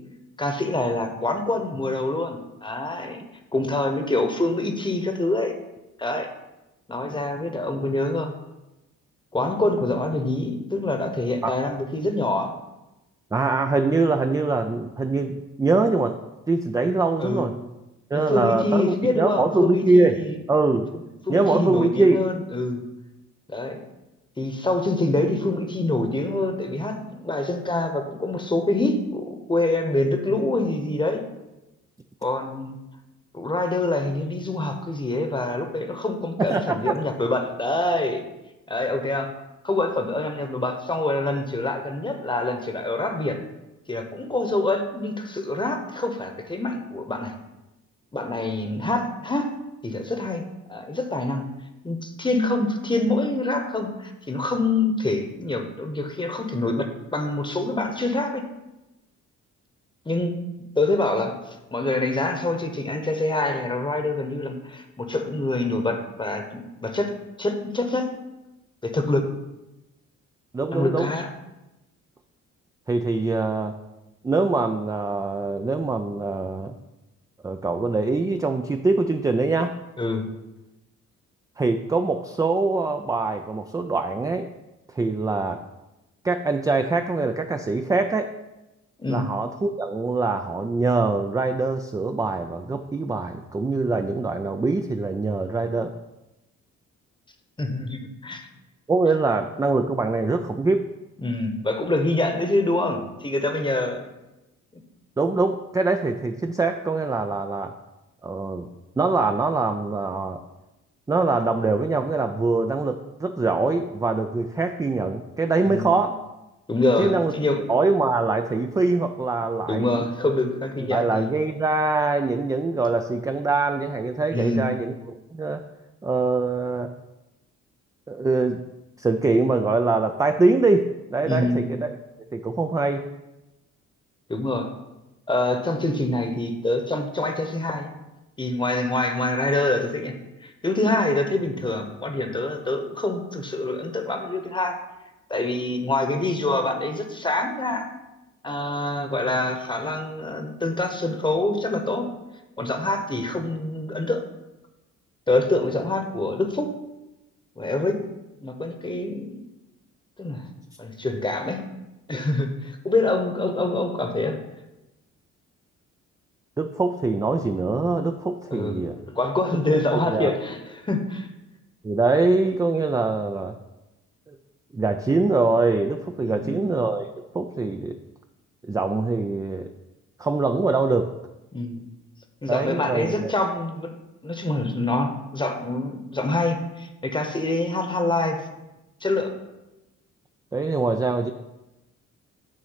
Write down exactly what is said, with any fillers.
Ca sĩ này là quán quân mùa đầu luôn đấy, cùng thời với kiểu Phương Mỹ Chi các thứ ấy. Đấy, nói ra biết là ông có nhớ không? Quán quân của giọng hát Việt nhí, tức là đã thể hiện tài năng từ khi rất nhỏ. À, hình như là hình như là hình như nhớ, nhưng mà đi từ đấy lâu lắm rồi. Cho nên là tớ cũng biết nhớ mỗi Phương Mỹ Chi. Ừ, nhớ mỗi Phương Mỹ Chi. Ừ. Đấy. Thì sau chương trình đấy thì Phương Mỹ Chi nổi tiếng hơn, tại vì hát bài dân ca và cũng có một số cái hit của quê em miền nước lũ hay gì gì đấy. Còn Rider là hình như đi du học cái gì ấy, và lúc đấy nó không có cái ấn phẩm gì âm nhạc nổi bật. Đấy. Đấy, ok không? Không có ấn phẩm âm nhạc nổi bật. Xong rồi lần trở lại gần nhất là lần trở lại ở rap Việt thì là cũng có dấu ấn, nhưng thực sự rap không phải là cái thế mạnh của bạn này. Bạn này hát hát thì lại rất hay, rất tài năng. Thiên không, thiên mỗi rap không thì nó không thể, nhiều nhiều khi nó không thể nổi bật bằng một số các bạn chuyên rap ấy. Nhưng tôi thấy bảo là mọi người đánh giá sau chương trình Anh Trai Say Hi là Rider gần như là một trong những người nổi bật và và chất chất chất nhất về thực lực. Đúng đúng đúng. Thì thì uh, nếu mà uh, nếu mà uh, uh, cậu có để ý trong chi tiết của chương trình đấy nhá. Ừ. Thì có một số bài và một số đoạn ấy thì là các anh trai khác, có nghĩa là các ca sĩ khác ấy, ừ. là họ thú nhận là họ nhờ Rider sửa bài và góp ý bài, cũng như là những đoạn nào bí thì là nhờ Rider. Có nghĩa là năng lực của bạn này rất khủng khiếp. Ừ. Và cũng được ghi nhận đấy chứ, đúng không? Thì người ta mới nhờ. Đúng đúng, cái đấy thì thì chính xác, có nghĩa là là là uh, nó là nó là uh, nó là đồng đều với nhau, nghĩa là vừa năng lực rất giỏi và được người khác ghi nhận, cái đấy mới khó. Đúng rồi. Chứ năng lực nhiều giỏi mà lại thị phi hoặc là lại đúng rồi, không được các ghi nhận, lại là gây ra những những gọi là scandal chẳng hạn như thế, gây ừ. ra những uh, uh, sự kiện mà gọi là là tai tiếng đi, đấy đấy ừ. thì cái đấy thì cũng không hay. Đúng rồi. Uh, trong chương trình này thì tớ, trong trong Anh Trai Say Hi thì ngoài ngoài ngoài Rider là tôi thích nhỉ. Yếu thứ hai thì tớ thấy bình thường, quan điểm tớ là tớ cũng không thực sự ấn tượng lắm với yếu thứ hai, tại vì ngoài cái visual bạn ấy rất sáng ra, à, gọi là khả năng tương tác sân khấu chắc là tốt, còn giọng hát thì không ấn tượng. Tớ ấn tượng với giọng hát của Đức Phúc và Eric, nó có những cái tức là, là truyền cảm đấy. Không biết ông ông ông ông cảm thấy không? Đức Phúc thì nói gì nữa, Đức Phúc thì ừ, quán quân để giọng hát Việt. Thì đấy, có nghĩa là, là gà chín rồi, Đức Phúc thì gà chín rồi, Đức Phúc thì giọng thì không lẫn vào đâu được. Ừ. Giọng với bạn ấy rất trong, nói chung là nó giọng giọng hay, cái ca sĩ ấy hát hát live chất lượng. Đấy, ngoài ra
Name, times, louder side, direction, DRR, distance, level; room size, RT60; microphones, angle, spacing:
voice 1, 0.4-3.2 3.5-5.5 6.0-6.3 6.9-8.3 9.3-12.5 17.2-17.5 18.1-20.3 20.9-22.8 23.5-23.8 24.4-31.3 32.2-32.8 33.3-38.2 38.7-39.3 39.6-43.4 43.9-47.3 48.1-49.5 49.8-50.4 50.7-51.4 51.8-58.5 60.0-60.4 60.8-61.4 61.7-67.1 67.4-68.1 68.8-69.2 70.7-71.3 80.0-80.3 89.0-89.3 97.6-98.5 101.2-104.1 115.6-115.9 116.7-117.6 119.7-121.3 124.3-124.6 131.2-131.6 134.3-134.7 135.3-137.9 138.4-140.1 140.4-144.8 145.3-147.9 148.4-152.1 152.6-154.2 155.3-156.7 157.6-158.0 158.4-159.4 160.2-160.4 160.8-161.6 162.1-164.4 168.5-168.8 169.1-170.6 170.8-171.3 176.2-176.6 181.5-181.8 182.4-183.9 184.2-188.4 189.0-189.4, left 2 dB, 15° left, 6 dB, 1.0 m, -25 dB
voice 2, 13.3-16.2 16.5-17.5 18.1-20.2 20.5-20.9 21.3-22.2 36.4-37.0 70.5-71.1 72.9-73.7 74.2-76.7 77.4-79.7 81.6-84.5 84.9-85.6 86.2-88.3 89.1-95.9 98.9-100.8 105.2-107.7 108.2-108.7 109.0-110.4 111.1-116.2 117.0-117.3 117.7-120.0 120.9-125.6 126.0-126.9 128.1-128.6 129.0-131.9 132.3-133.0 166.6-169.0 170.0-170.3 171.8-173.5 174.3-174.4 174.7-178.0 178.6-179.7 180.2-181.1 182.5-183.3 190.5-191.3, right 3 dB, 10° right, 6 dB, 0.3 m, -23 dB
8.9 x 3.0 x 5.7 m, 0.99 s
cardioid pair, 90°, 30 cm